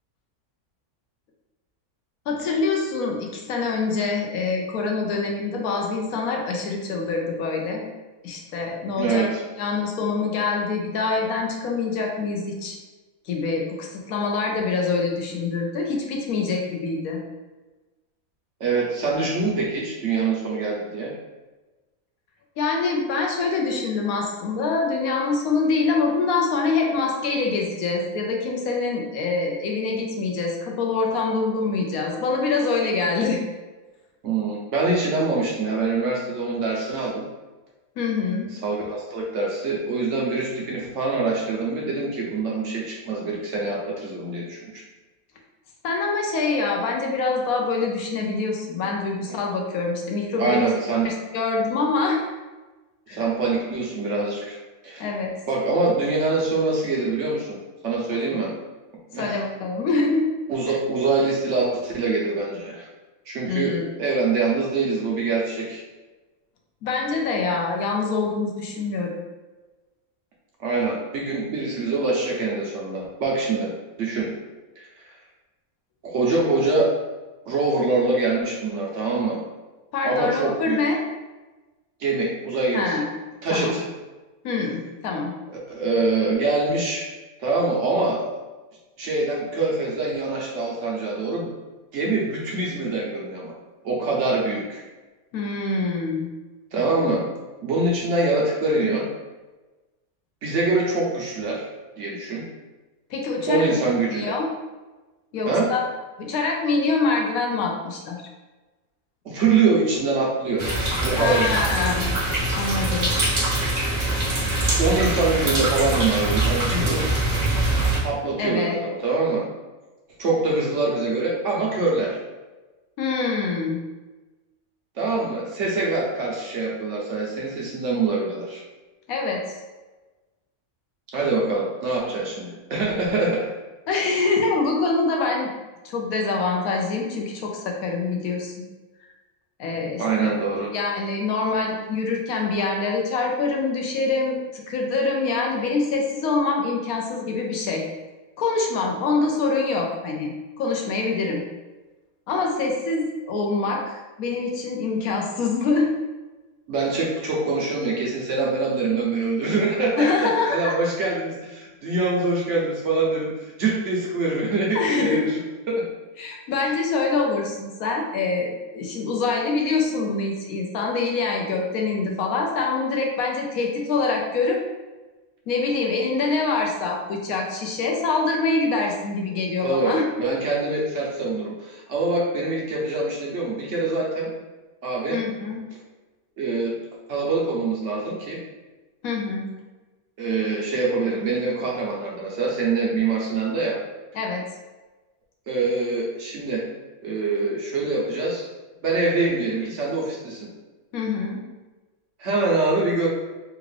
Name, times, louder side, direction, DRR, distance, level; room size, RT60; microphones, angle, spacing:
voice 1, 2.3-7.8 8.2-9.3 9.6-12.8 13.3-17.2 22.6-33.4 38.0-38.5 45.8-50.7 51.0-52.2 53.1-53.2 55.0-55.3 59.2-60.3 60.7-60.8 63.4-63.8 66.8-69.2 79.9-81.0 82.7-83.1 83.5-83.7 84.4-85.3 95.3-96.3 103.1-103.7 104.1-104.5 105.3-105.8 106.2-108.2 111.2-112.1 112.5-113.1 118.4-118.7 123.0-123.8 129.1-129.4 133.9-135.5 135.8-138.6 139.6-140.3 140.7-147.8 148.4-151.4 152.3-156.0 160.0-160.7 164.7-165.3 166.2-174.6 175.5-180.1 185.1-185.6 189.0-189.5 194.1-194.5 200.9-201.4, left 4 dB, 75° left, 1 dB, 1.1 m, -25 dB
voice 2, 9.0-9.4 18.6-21.1 34.2-37.3 38.6-44.8 49.3-49.4 50.4-51.1 53.1-54.6 54.8-55.1 55.5-57.6 57.8-58.5 59.1-59.4 60.5-62.9 63.3-65.8 70.6-73.7 74.0-74.3 74.8-74.9 76.0-77.0 77.5-79.4 80.0-80.8 82.0-83.0 83.4-83.9 85.5-87.1 87.4-88.2 89.0-91.5 91.9-93.6 93.8-94.8 96.7-97.2 97.6-99.1 100.4-101.7 102.0-102.4 103.5-104.4 105.5-105.7 109.2-110.7 111.0-111.8 114.8-117.5 118.0-119.5 120.2-122.2 125.0-128.6 131.1-133.5 140.0-140.7 156.7-165.3 165.7-165.9 166.6-166.7 179.6-184.3 184.8-185.2 186.4-186.8 187.1-188.4 190.2-193.8 195.5-196.7 197.0-198.4 198.8-200.5 202.2-203.1, right 3 dB, 65° right, -3 dB, 0.9 m, -24 dB
sound 1, 110.6-118.0, right 2 dB, 40° right, 0.6 m, -23 dB
3.4 x 2.4 x 3.2 m, 1.2 s
omnidirectional pair, 1.5 m